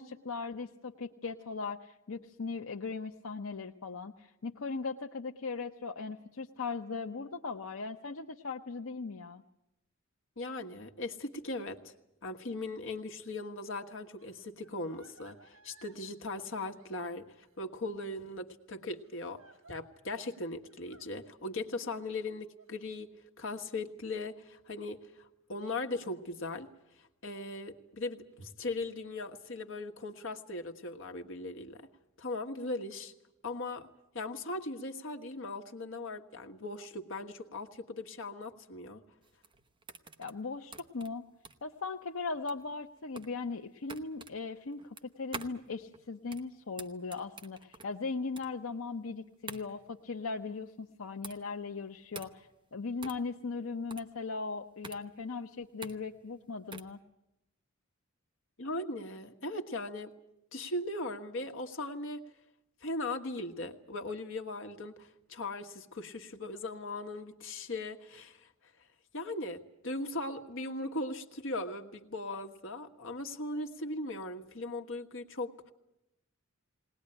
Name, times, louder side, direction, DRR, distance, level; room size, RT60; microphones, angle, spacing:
voice 1, 0.0-9.4 40.2-41.2 41.6-57.0, left 4 dB, 85° left, 3 dB, 0.8 m, -38 dB
voice 2, 10.4-11.9 12.2-19.4 19.7-25.1 25.5-26.7 27.0-31.9 32.2-33.1 33.4-33.9 34.1-39.0 58.6-60.1 60.5-62.2 62.8-68.5 69.1-75.7, left 2 dB, 70° left, 4 dB, 1.4 m, -39 dB
Crying sobbing, 13.3-13.4 14.2-16.0 16.7-17.6 19.0-19.8 20.7-21.0 22.1-22.7, right 3 dB, 80° right, 2.8 m, -61 dB
sound 1, 39.2-57.0, right 4 dB, 25° right, 1.0 m, -49 dB
20.5 x 19.0 x 10.0 m, 0.87 s
head